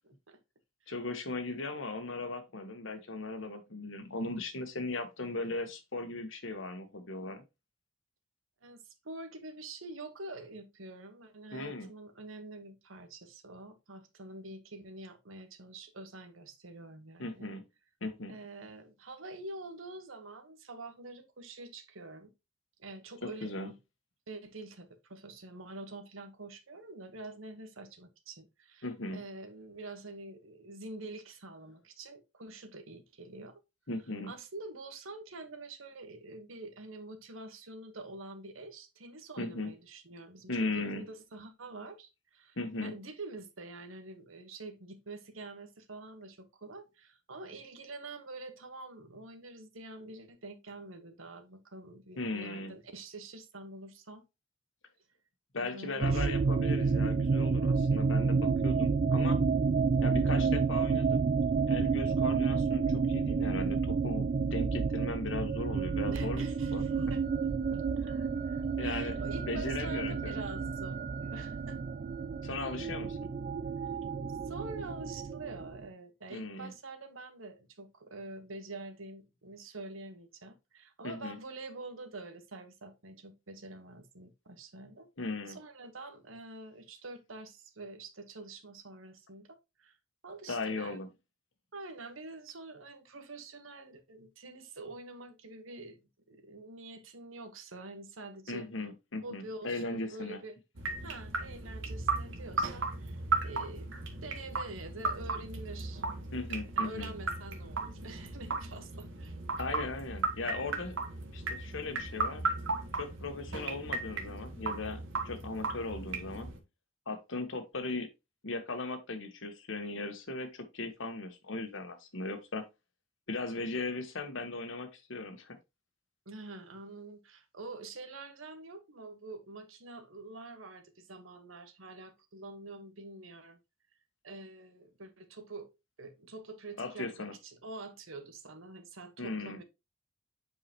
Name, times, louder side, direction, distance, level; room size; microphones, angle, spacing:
voice 1, 0.9-7.4 11.5-11.9 17.2-17.6 18.0-18.3 23.2-23.7 28.8-29.2 33.9-34.3 39.4-39.7 40.5-41.0 42.6-42.9 52.2-52.7 55.5-59.4 60.0-61.3 61.7-66.4 66.7-67.0 68.0-68.3 68.8-70.4 72.4-73.2 76.3-76.7 81.0-81.4 85.2-85.6 90.5-91.1 98.5-100.4 106.3-107.1 109.6-111.0 111.3-112.5 112.9-116.5 117.1-118.1 118.4-122.6 123.3-125.6 136.8-137.3 139.2-139.6, left 2 dB, 70° left, 1.3 m, -38 dB
voice 2, 8.6-17.5 18.3-22.3 22.8-23.8 24.3-33.6 34.2-54.2 55.6-56.4 66.1-67.2 68.0-68.1 68.8-71.8 74.4-85.1 85.5-90.0 90.2-91.0 91.7-96.0 96.3-98.7 99.2-100.6 101.0-106.0 106.7-109.4 126.2-133.6 134.2-135.7 136.0-139.6, right 2 dB, 90° right, 1.3 m, -46 dB
musicalwinds new, 56.0-75.8, right 5 dB, 40° right, 0.3 m, -30 dB
sound 1, 100.8-116.6, right 3 dB, 70° right, 1.4 m, -36 dB
8.0 x 4.8 x 2.9 m
head